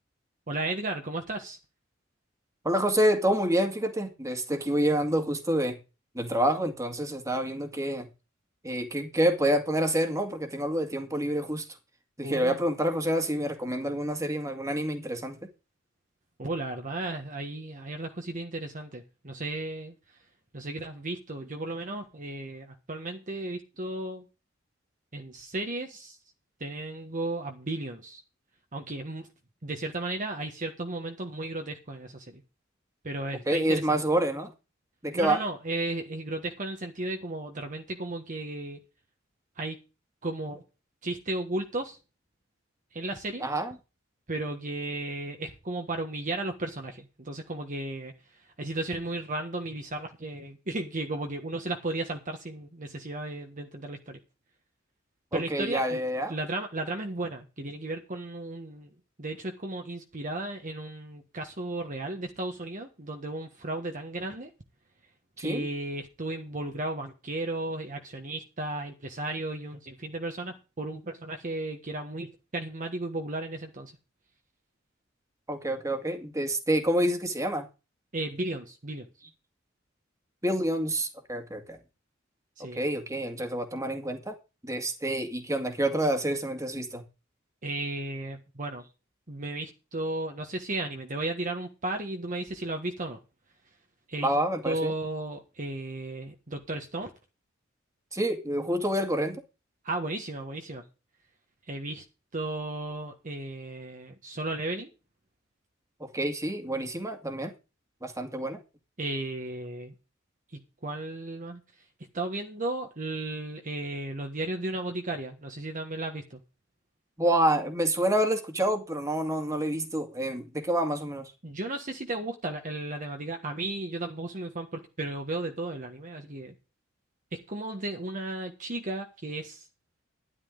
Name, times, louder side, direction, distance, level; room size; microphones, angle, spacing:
voice 1, 0.5-1.6 12.2-12.6 16.4-19.9 20.5-24.2 25.1-26.2 26.6-28.2 28.7-29.3 29.6-32.4 33.0-34.0 35.1-38.8 39.6-39.8 40.2-40.6 41.0-42.0 42.9-43.4 44.3-48.1 48.6-54.2 55.3-56.0 56.3-58.9 59.2-64.5 65.4-73.9 78.1-79.1 82.6-82.8 87.6-88.8 89.3-93.2 94.1-94.3 94.6-97.1 99.8-100.8 101.7-102.0 102.3-104.9 109.0-109.9 110.5-111.6 112.1-116.4 121.4-126.5 127.5-129.7, right 2 dB, 40° right, 1.4 m, -34 dB
voice 2, 2.6-5.8 6.1-8.1 8.6-11.7 12.2-15.4 33.5-34.5 35.0-35.4 43.4-43.7 55.3-56.4 65.4-65.7 75.5-77.7 80.4-81.8 82.6-84.4 84.6-87.0 94.2-94.9 98.1-99.4 106.1-107.5 108.0-108.6 117.2-121.3, right 1 dB, 15° right, 2.1 m, -28 dB
12.5 x 11.0 x 3.8 m
head